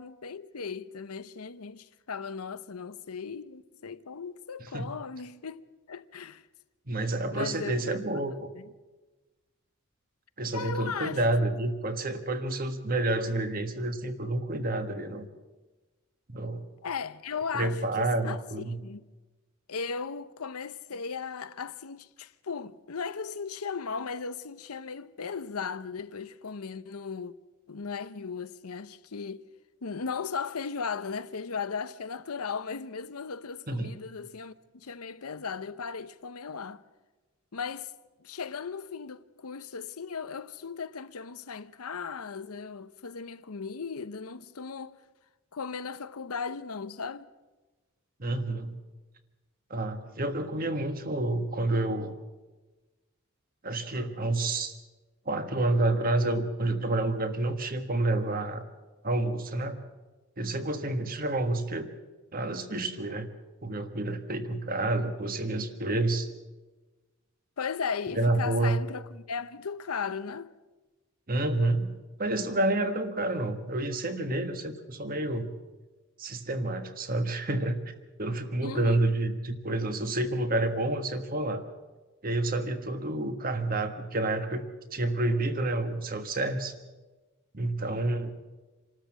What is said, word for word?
bem feita, mas tinha gente que ficava, nossa, não sei, não sei como que você come. Mas a Mas procedência é depois boa, pô. A pessoa tem todo eu cuidado acho. ali. Pode ser, pode não ser os melhores ingredientes, mas eles têm todo um cuidado ali no, no É, eu acho que preparo, tudo. assim, eu comecei a, a sentir, tipo, não é que eu sentia mal, mas eu sentia meio pesado depois de comer no, no R U, assim, acho que não só a feijoada, né? Feijoada eu acho que é natural, mas mesmo as outras comidas, assim, eu me sentia meio pesado, eu parei de comer lá. Mas chegando no fim do curso, assim, eu, eu costumo ter tempo de almoçar em casa, eu fazer minha comida, não costumo comer na faculdade, não, sabe? Uhum. Ah, eu, eu comia muito quando eu, acho que há uns quatro anos atrás, eu, quando eu trabalhava num lugar que não tinha como levar almoço, né? Eu sempre gostei muito de levar almoço, porque nada substitui, né? Comer comida feita em casa, você mesmo fez, Pois é, e era ficar saindo boa. pra comer é muito caro, né? Uhum. Mas esse lugar nem era tão caro, não. Eu ia sempre nele, eu sempre eu sou meio sistemático, sabe? Eu não fico mudando Uhum. de, de coisa. Se eu sei que o lugar é bom, eu sempre vou lá. E aí eu sabia todo o cardápio, porque na época tinha proibido, né, o self-service. Então,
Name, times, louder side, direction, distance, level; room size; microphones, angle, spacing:
voice 1, 0.0-5.6 5.9-6.4 7.3-8.0 10.5-11.2 16.8-19.1 19.7-27.3 27.7-29.4 29.8-36.8 37.5-37.9 38.2-45.0 45.5-47.3 67.6-70.5 78.6-79.0, left 5 dB, 90° left, 0.8 m, -37 dB
voice 2, 6.9-8.5 10.4-15.3 16.3-16.6 17.5-18.8 33.7-34.0 48.2-48.7 49.7-52.1 53.6-54.7 55.2-58.6 59.0-59.8 60.4-61.9 62.3-63.3 63.6-66.3 68.1-68.8 71.3-71.9 72.2-75.5 76.2-77.9 78.2-81.6 82.2-84.6 84.9-86.7 87.5-88.3, right 2 dB, 40° right, 1.5 m, -29 dB
26.5 x 13.0 x 7.6 m
head